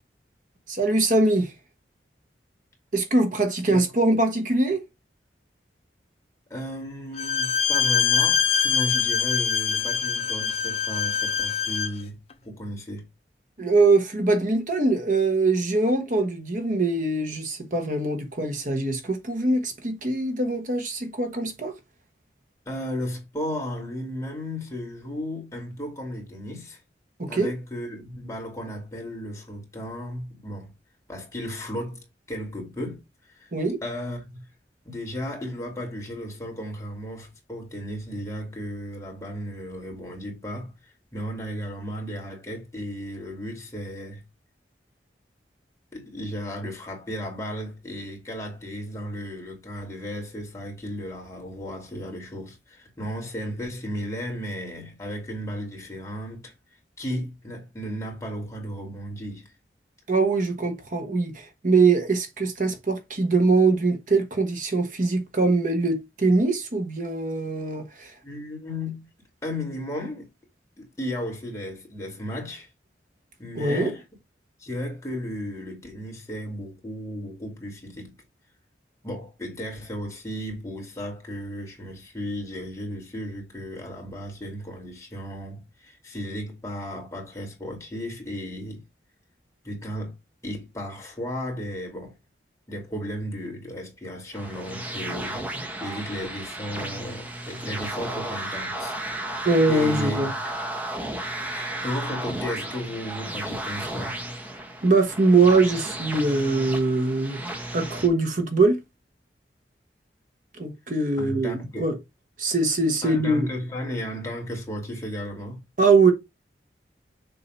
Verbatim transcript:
Salut Samy, est-ce que vous pratiquez un Oui. sport en particulier? Euh, pas vraiment. Sinon, je dirais le, le badminton, c'est pas, c'est pas si vous connaissez. Euh, le badminton, euh, j'ai entendu dire, mais je ne sais pas vraiment de quoi il s'agit. Est-ce que vous pouvez m'expliquer davantage c'est quoi comme sport? Euh, le sport en lui-même se joue un peu comme le tennis, Ok, avec euh, une balle qu'on appelle le flottant, bon, parce qu'il flotte quelque peu. oui, Euh, Déjà, il ne doit pas toucher le sol contrairement au tennis, déjà que la balle ne rebondit pas. Mais on a également des raquettes et le but, c'est genre de frapper la balle et qu'elle atterrisse dans le, le camp adverse, c'est ça qu'il de la revoit, ce genre de choses. Non, c'est un peu similaire, mais avec une balle différente qui n'a ne- n'a pas le droit de rebondir. ah oui, je comprends, oui. Mais est-ce que c'est un sport qui demande une telle condition physique comme le tennis ou bien... Hmm, Un minimum, il y a aussi des, des matchs, mais Oui, je dirais que le, le tennis est beaucoup, beaucoup plus physique. Bon, peut-être c'est aussi pour ça que je me suis dirigé dessus, vu que à la base, j'ai une condition physique pas, pas très sportive et, de temps, et parfois des, bon, des problèmes de, de respiration. Donc, je- j'évite les efforts, les efforts trop contact. euh, je Et vois. de votre côté, est-ce que vous, vous pratiquez un sport? Baf, moi, je suis euh, accro du football. Donc, En euh, tant que, ouais, c'est, c'est, c'est en tant le... que fan et en tant que sportif également? Ah oui,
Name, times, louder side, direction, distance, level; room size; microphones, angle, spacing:
voice 1, 0.7-1.5 2.9-4.8 13.6-21.7 27.2-27.5 33.5-33.8 60.1-68.1 73.6-73.9 99.4-100.3 104.8-107.4 107.7-108.8 110.6-112.0 112.4-113.5 115.8-116.1, right 3 dB, 50° right, 1.2 m, -22 dB
voice 2, 6.5-12.2 12.4-13.1 22.7-26.8 27.3-30.7 31.1-33.5 33.8-34.5 34.8-40.7 41.1-44.2 45.9-56.5 57.0-59.5 68.2-69.1 69.4-70.3 70.8-72.7 73.4-74.0 74.6-78.2 79.0-88.8 89.6-90.2 90.4-92.1 92.7-95.4 95.8-99.0 99.3-100.5 101.5-104.2 111.2-111.9 113.0-115.6, equal, 15° left, 2.2 m, -34 dB
Bowed string instrument, 7.2-12.0, left 7 dB, 35° left, 0.6 m, -24 dB
sound 1, 94.3-108.1, right 1 dB, 10° right, 1.0 m, -33 dB
7.0 x 2.8 x 5.4 m
head